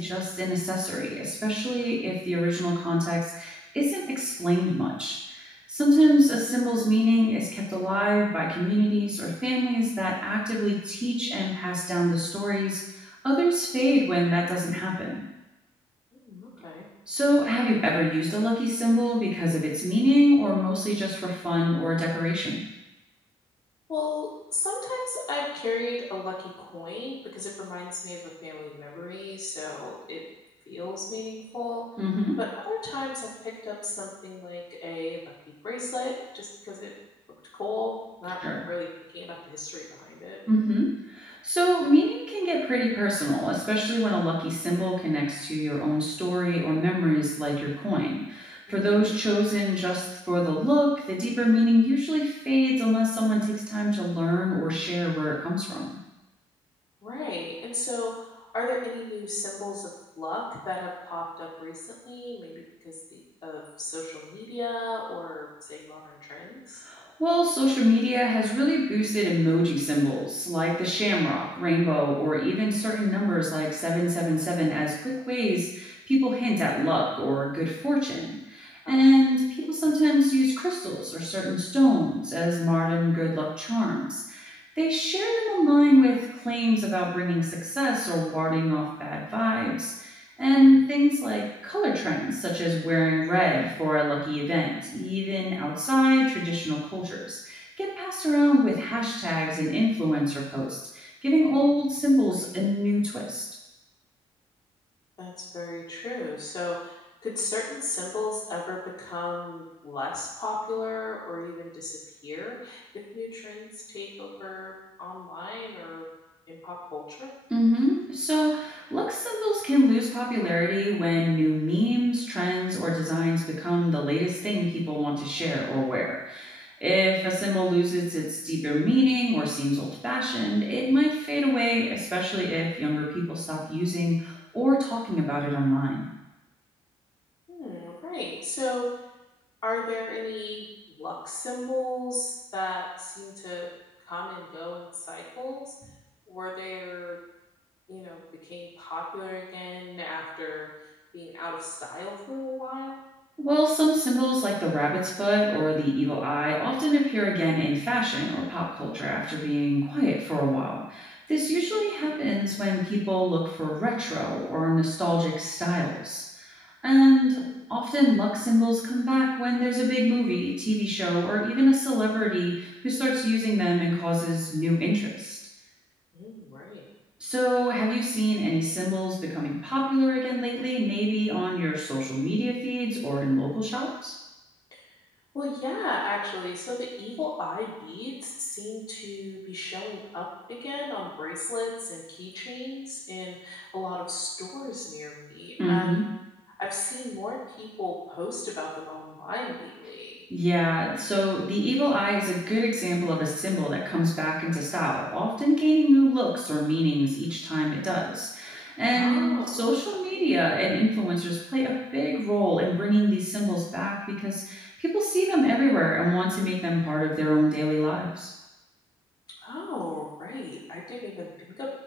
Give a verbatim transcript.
just an accessory, especially if the original context isn't explained much. Sometimes a symbol's meaning is kept alive by communities or families that actively teach and pass down the stories. Others fade when that doesn't happen. Mm, okay. So, have you ever used a lucky symbol because of its meaning, or mostly just for fun or decoration? Well, sometimes I've carried a lucky coin because it reminds me of a family memory, so it feels meaningful. Hmm. But other times I've picked up something like a lucky bracelet just because it looked cool, not Sure. really thinking about the history behind it. Hmm. So, meaning can get pretty personal, especially when a lucky symbol connects to your own story or memories, like your coin. For those chosen just for the look, the deeper meaning usually fades unless someone takes time to learn or share where it comes from. Right. And so, are there any new symbols of luck that have popped up recently? Maybe because the, of social media or, say, modern trends? Well, social media has really boosted emoji symbols like the shamrock, rainbow, or even certain numbers like seven seven seven as quick ways people hint at luck or good fortune. And people sometimes use crystals or certain stones as modern good luck charms. They share them online with claims about bringing success or warding off bad vibes. And things like color trends, such as wearing red for a lucky event, even outside traditional cultures, get passed around with hashtags and influencer posts, giving old symbols a new twist. That's very true. So, could certain symbols ever become less popular or even disappear if new trends take over online or in pop culture? Hmm. So, luck symbols can lose popularity when new memes, trends, or designs become the latest thing people want to share or wear. If a symbol loses its deeper meaning or seems old fashioned, it might fade away, especially if younger people stop using or talking about it online. Hmm, right. So, are there any luck symbols that seem to come and go in cycles? Or they you know, became popular again after being out of style for a while? Well, some symbols like the rabbit's foot or the evil eye often appear again in fashion or pop culture after being quiet for a while. This usually happens when people look for retro or nostalgic styles. And often luck symbols come back when there's a big movie, T V show, or even a celebrity who starts using them and causes new interest. Mm, right. So, have you seen any symbols becoming popular again lately, maybe on your social media feeds or in local shops? Well, yeah, actually. So the evil eye beads seem to be showing up again on bracelets and keychains in a lot of stores near me. And Hmm. I've seen more people post about them online lately. Yeah, so the evil eye is a good example of a symbol that comes back into style, often gaining new looks or meanings each time it does. And Oh, social media and influencers play a big role in bringing these symbols back because people see them everywhere and want to make them part of their own daily lives. oh, right. I didn't even think of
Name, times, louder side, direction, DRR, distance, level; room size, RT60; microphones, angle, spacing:
voice 1, 0.0-15.2 17.1-22.6 32.0-32.4 38.4-38.6 40.5-55.9 66.8-103.4 117.5-136.1 153.4-167.4 167.7-175.4 177.2-184.2 195.6-196.0 200.3-218.3, equal, 10° right, -5 dB, 2.6 m, -25 dB
voice 2, 16.1-16.9 23.9-30.2 30.7-31.8 32.4-35.2 35.6-36.9 37.5-38.4 38.7-38.9 39.1-40.4 48.7-49.1 57.0-59.9 60.2-66.8 78.9-79.0 79.8-79.9 90.4-90.8 101.5-101.8 102.2-102.5 105.2-112.8 113.1-114.7 115.0-116.1 116.5-117.3 126.9-127.3 137.5-139.0 139.6-140.7 141.0-143.7 144.0-145.7 146.3-147.2 147.9-150.7 151.1-153.0 161.5-161.7 162.0-162.9 167.3-167.5 176.1-176.9 184.7-184.9 185.3-196.0 196.6-200.2 208.9-209.7 210.1-210.2 219.4-221.7, left 2 dB, 40° left, -5 dB, 3.9 m, -35 dB
13.0 x 7.2 x 4.4 m, 0.96 s
cardioid pair, 115°, 10 cm